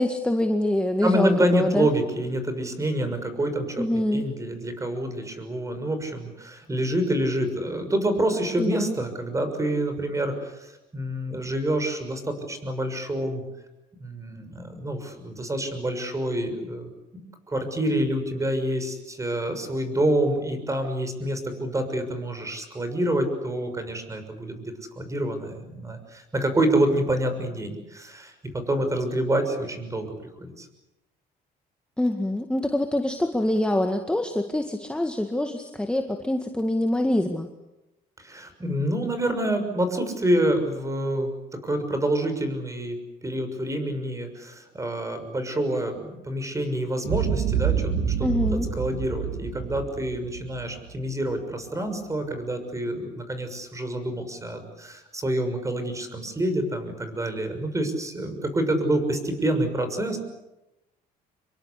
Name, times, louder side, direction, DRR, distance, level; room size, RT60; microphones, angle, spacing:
voice 1, 0.0-1.9 3.8-4.3 8.6-9.0 32.0-37.5 48.2-48.7, left 1 dB, 5° left, 5 dB, 1.9 m, -25 dB
voice 2, 1.0-13.4 14.0-24.6 25.0-30.1 30.4-30.7 38.2-47.9 48.2-48.3 48.8-60.2, right 1 dB, 20° right, 8 dB, 6.4 m, -27 dB
Boom, 47.0-51.3, right 8 dB, 85° right, 3.4 m, -28 dB
27.0 x 23.5 x 8.4 m, 0.96 s
cardioid pair, 110°, 17 cm